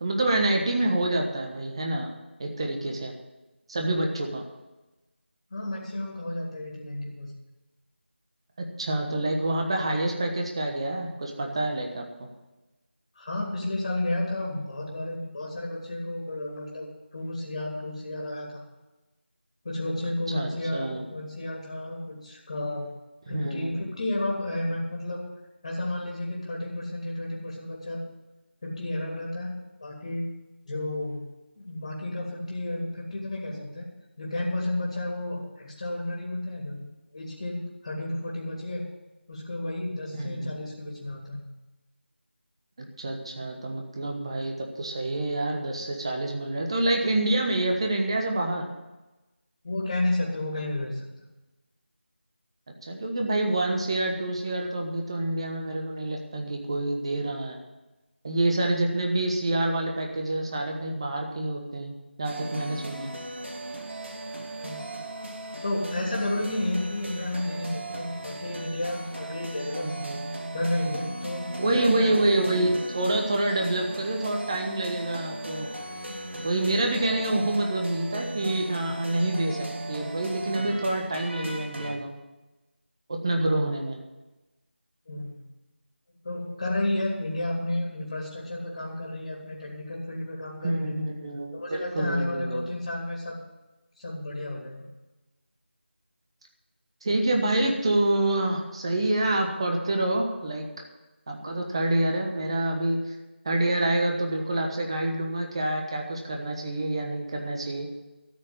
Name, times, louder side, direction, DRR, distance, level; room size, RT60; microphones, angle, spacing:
voice 1, 0.0-2.1 2.4-3.1 3.7-4.4 8.6-12.3 20.3-21.0 23.3-23.7 40.1-40.5 42.8-48.7 52.8-57.6 58.2-63.1 69.8-70.2 71.6-75.7 76.4-82.1 83.1-84.0 90.6-92.6 97.0-100.7 101.3-103.2 103.4-107.9, right 1 dB, 25° right, 2 dB, 1.3 m, -27 dB
voice 2, 5.5-7.3 13.1-18.6 19.6-22.9 23.3-25.2 25.6-28.0 28.6-29.5 29.8-30.3 30.7-31.2 31.6-33.9 34.2-36.9 37.1-38.8 39.3-41.4 49.6-51.1 64.6-64.8 65.6-69.9 70.5-72.1 85.1-85.4 86.2-90.9 91.5-93.4 94.0-94.9, left 1 dB, 35° left, -2 dB, 2.5 m, -32 dB
Funny background loop, 62.2-82.0, right 1 dB, 80° right, 3.0 m, -37 dB
12.5 x 6.7 x 8.7 m, 1.1 s
figure-of-eight pair, 170°, 6 cm